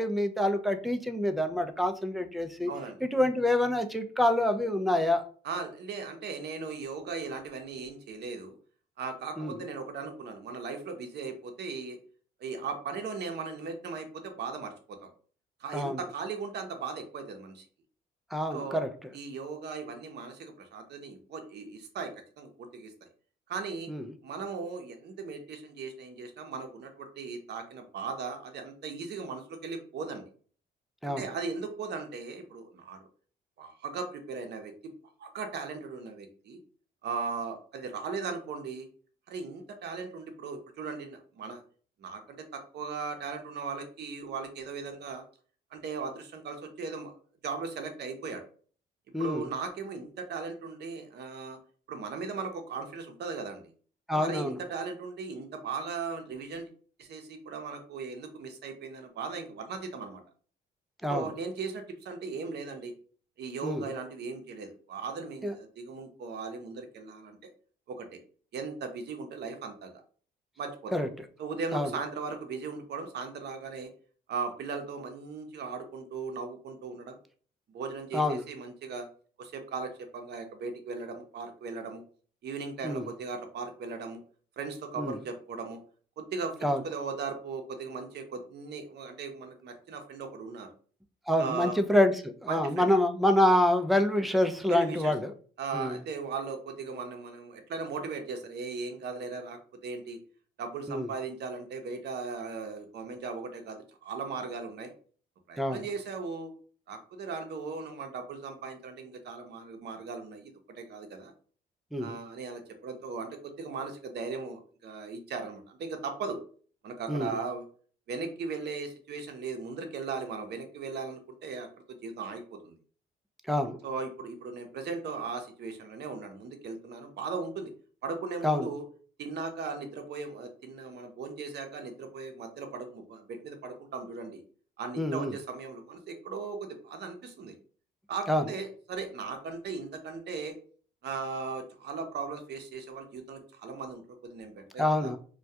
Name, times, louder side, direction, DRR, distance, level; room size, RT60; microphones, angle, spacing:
voice 1, 0.0-2.7 3.0-5.2 9.4-9.6 15.7-16.0 18.3-18.9 23.9-24.0 31.0-31.2 49.1-49.5 54.1-54.6 61.0-61.3 63.6-63.9 65.4-65.5 70.9-71.1 71.7-71.9 78.1-78.4 82.8-83.1 85.0-85.2 86.6-86.8 91.3-95.3 95.7-96.0 100.9-101.1 105.6-105.8 111.9-112.2 117.1-117.4 123.5-123.8 128.4-128.7 135.0-135.3 138.3-138.4 144.8-145.2, left 1 dB, ahead, 7 dB, 0.3 m, -27 dB
voice 2, 2.7-3.0 5.4-8.6 9.0-12.0 12.4-15.1 15.6-17.6 18.5-18.8 19.1-22.1 22.4-22.9 23.5-23.9 24.2-30.2 31.0-33.0 33.6-34.7 35.2-36.6 37.0-38.9 39.3-41.6 42.0-45.2 45.7-47.1 47.4-48.4 49.2-51.6 51.9-53.7 54.1-56.7 57.0-60.2 61.1-62.9 63.4-67.4 67.9-68.2 68.5-69.9 70.6-70.9 71.4-73.9 74.3-77.2 77.7-79.1 79.4-82.0 82.4-84.2 84.6-85.8 86.2-90.7 91.4-91.7 92.5-92.9 94.7-95.1 95.6-100.2 100.6-104.9 105.5-106.5 106.9-111.3 112.0-116.4 116.8-117.6 118.1-122.7 123.8-127.7 128.0-128.8 129.2-134.4 134.8-137.5 138.1-140.5 141.0-145.1, right 4 dB, 55° right, 5 dB, 0.6 m, -38 dB
2.2 x 2.2 x 2.7 m, 0.43 s
cardioid pair, 90°, 20 cm